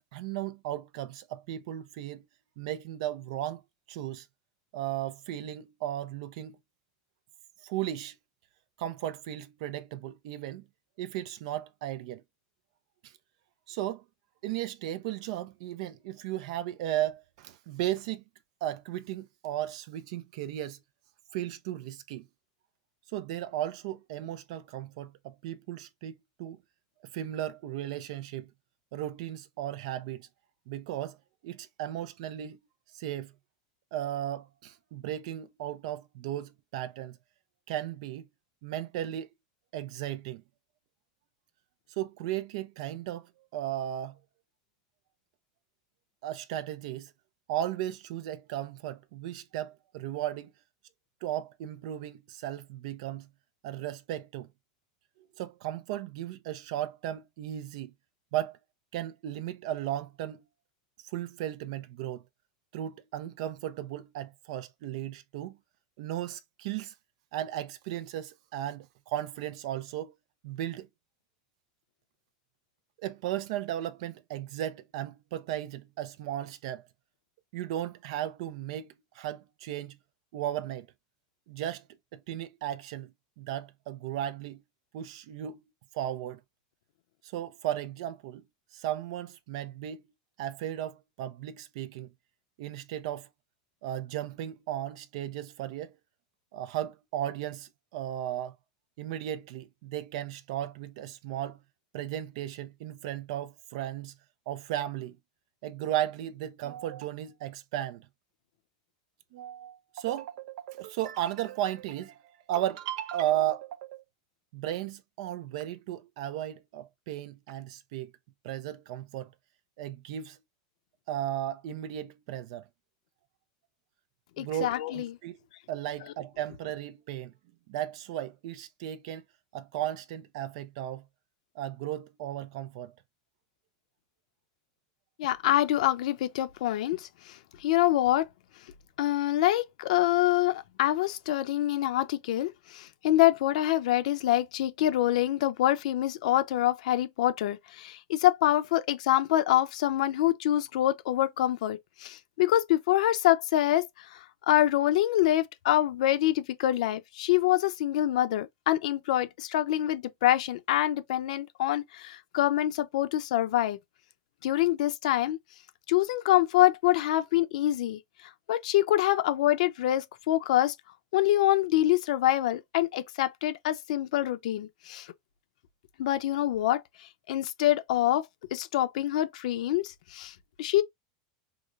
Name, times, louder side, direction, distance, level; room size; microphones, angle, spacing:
voice 1, 0.1-2.2 2.6-3.6 3.9-4.3 4.7-6.6 7.6-8.1 8.8-10.6 11.0-12.2 13.7-14.0 14.4-18.2 18.6-20.8 21.3-22.2 23.1-26.6 27.1-28.5 28.9-30.3 30.7-31.2 31.4-32.6 32.9-33.3 33.9-37.2 37.7-38.3 38.6-39.3 39.7-40.4 42.0-43.3 43.5-44.2 46.2-47.1 47.5-50.5 51.2-53.3 53.6-54.5 55.4-57.9 58.3-58.6 58.9-60.4 61.1-62.2 62.7-65.5 66.0-66.9 67.3-70.1 70.4-70.9 73.0-76.8 77.5-80.0 80.3-80.9 81.5-81.8 82.1-83.1 83.4-84.6 84.9-85.6 85.9-86.4 87.2-88.4 88.7-90.0 90.4-92.1 92.6-93.3 93.8-95.9 96.5-98.6 99.0-101.6 101.9-104.1 104.5-105.2 105.6-108.1 109.3-112.2 112.5-114.0 114.5-118.1 118.4-119.3 119.8-120.4 121.1-122.6 124.4-125.3 125.7-127.3 127.7-129.2 129.5-131.0 131.6-132.9, right 12 dB, 60° right, 0.4 m, -35 dB
voice 2, 124.4-125.1 135.2-138.3 139.0-163.8 164.4-165.4 165.9-168.0 168.5-170.7 171.1-175.1 176.0-176.8 177.3-180.8, left 13 dB, 80° left, 0.7 m, -25 dB
4.8 x 2.2 x 2.5 m
supercardioid pair, 155°, 4 cm